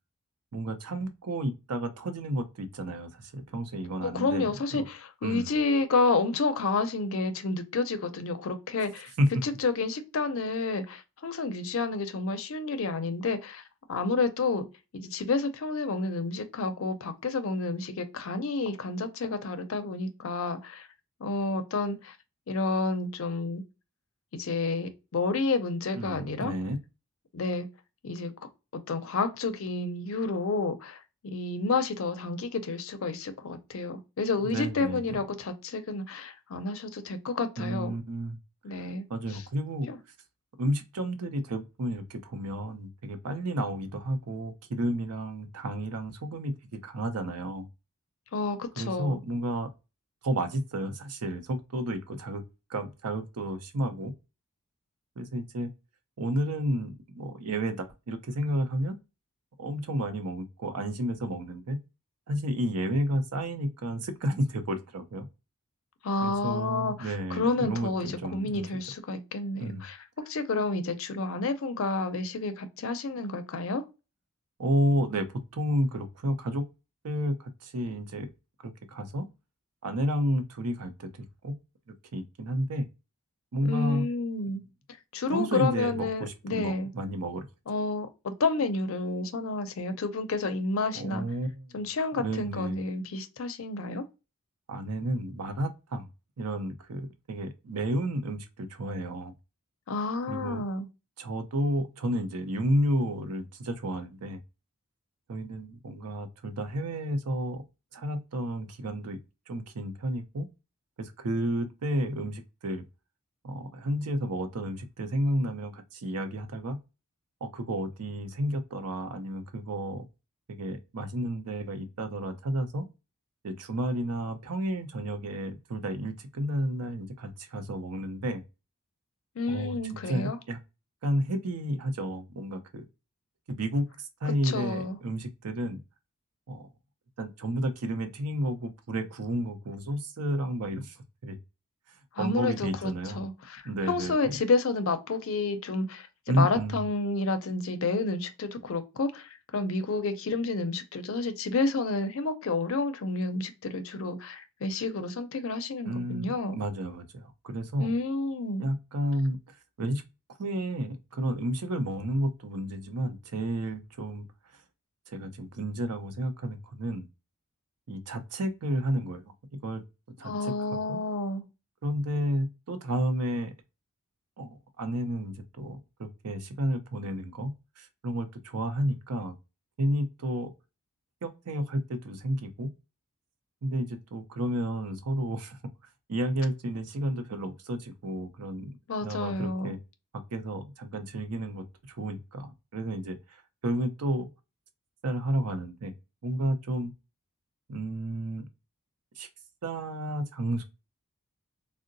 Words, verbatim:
뭔가 참고 있다가 터지는 것도 있잖아요. 사실 평소에 이건 어 그럼요. 아닌데 사실 또 음. 의지가 엄청 강하신 게 지금 느껴지거든요. 그렇게 규칙적인 식단을 항상 유지하는 게 정말 쉬운 일이 아닌데 아무래도 이제 집에서 평소에 먹는 음식하고 밖에서 먹는 음식의 간이 간 자체가 다르다 보니까 어 어떤 이런 좀 이제 머리의 문제가 음 아니라 네. 네 이제 거 어떤 과학적인 이유로 이 입맛이 더 당기게 될 수가 있을 것 같아요. 그래서 의지 네네네. 때문이라고 자책은 안 하셔도 될 것 같아요. 음. 네. 맞아요. 그리고 평 음식점들이 대부분 이렇게 보면 되게 빨리 나오기도 하고 기름이랑 당이랑 소금이 되게 강하잖아요. 어 그래서 그쵸. 뭔가 더 맛있어요 사실. 속도도 있고 자극감 자극도 심하고. 그래서 이제 '오늘은 뭐 예외다.' 이렇게 생각을 하면 엄청 많이 먹고 안심해서 먹는데 사실 이 예외가 쌓이니까 습관이 돼 버리더라고요. 그래서 아 네 그러면 이런 더 것들이 이제 좀 고민이 될 문제죠. 수가 있겠네요. 음. 혹시 그럼 이제 주로 아내분과 외식을 같이 하시는 걸까요? 어 네 보통은 그렇고요. 가족들 같이 인제 그렇게 가서 아내랑 둘이 갈 때도 있고 이렇게 있긴 한데 뭔가 음. 주로 평소에 인제 먹고 그러면은 싶은 거 네. 많이 먹으러 가죠. 어 어떤 메뉴를 선호하세요? 두 분께서 입맛이나 어 좀 취향 같은 네네. 거는 비슷하신가요? 아내는 마라탕 이런 그 되게 매운 음식들 좋아해요. 그리고 아. 저도 저는 인제 육류를 진짜 좋아하는데 저희는 뭔가 둘 다 해외에서 살았던 기간도 좀 긴 편이고 그래서 그때 음식들 어 현지에서 먹었던 음식들 생각나면 같이 이야기하다가 "어 그거 어디 생겼더라." 아니면 "그거 되게 맛있는 데가 있다더라." 찾아서 이제 주말이나 평일 저녁에 둘 다 일찍 끝나는 날 인제 같이 가서 먹는데 어 음 진짜 그래요? 약간 헤비하죠. 뭔가 그 그 미국 스타일의 그쵸. 음식들은 어 일단 전부 다 기름에 튀긴 거고 불에 구운 거고 소스랑 막 이런 것들이 범벅이 아무래도 돼 있잖아요. 그렇죠. 평소에 네네네. 집에서는 맛보기 좀 이제 음음. 마라탕이라든지 매운 음식들도 그렇고 그런 미국의 기름진 음식들도 사실 집에서는 해 먹기 어려운 종류의 음식들을 주로 외식으로 선택을 하시는 음 거군요. 맞아요, 맞아요. 그래서 음. 약간 외식 후에 그런 음식을 먹는 것도 문제지만 제일 좀 제가 지금 문제라고 생각하는 거는 이 자책을 하는 거예요. 이걸 또 자책하고 아. 그런데 또 다음에 어 아내는 인제 또 그렇게 시간을 보내는 거 그런 걸 또 좋아하니까 괜히 또 티격태격할 때도 생기고 근데 이제 또 그러면 서로 이야기할 수 있는 시간도 별로 없어지고 그런 그나마 그렇게 맞아요. 밖에서 잠깐 즐기는 것도 좋으니까. 그래서 인제 결국엔 또 식사를 하러 가는데 뭔가 좀 음 식사 장소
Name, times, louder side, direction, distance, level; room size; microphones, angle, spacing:
voice 1, 0.5-4.9 5.2-5.5 9.2-9.4 25.9-26.8 34.4-35.2 37.6-38.4 38.8-39.9 40.6-47.7 48.8-49.7 50.2-52.4 52.7-54.1 55.2-55.7 56.2-59.0 59.6-61.8 62.3-65.3 66.2-68.7 69.6-69.8 74.6-75.3 75.5-76.6 77.0-78.3 78.6-79.3 79.8-81.1 81.4-81.5 81.9-82.9 83.5-84.1 85.3-87.5 90.9-91.8 92.2-92.8 94.7-96.1 96.4-99.3 100.3-100.6 101.2-104.4 105.3-107.6 107.9-109.2 109.5-110.5 111.0-112.8 113.4-116.8 117.4-120.0 120.5-122.9 123.4-128.4 129.5-130.6 131.0-132.9 133.5-135.8 136.5-136.7 137.2-141.0 141.2-141.4 142.2-143.2 143.6-144.3 146.3-146.8 155.8-157.9 158.6-159.4 159.8-160.0 160.4-164.3 165.1-167.1 167.9-169.8 170.2-171.0 171.8-173.5 174.4-179.3 179.8-180.5 181.2-182.7 183.6-185.6 186.1-188.7 189.0-189.8 190.1-194.3 195.0-195.9 196.2-196.9 197.7-198.5 199.2-199.3 199.6-200.6, right 1 dB, 90° right, 0.6 m, -31 dB
voice 2, 4.0-9.1 9.4-13.6 13.9-14.7 14.9-20.9 21.2-22.2 22.5-23.6 24.3-26.5 27.3-27.7 28.0-28.3 28.7-37.9 38.6-39.4 39.9-40.0 48.3-49.1 66.0-73.8 83.6-84.6 85.1-86.9 87.7-91.3 91.7-94.0 99.9-100.9 129.4-130.4 134.4-135.0 142.1-156.6 157.8-158.7 170.2-171.4 188.9-189.7, left 3 dB, 65° left, 0.5 m, -30 dB
3.7 x 2.0 x 2.5 m
head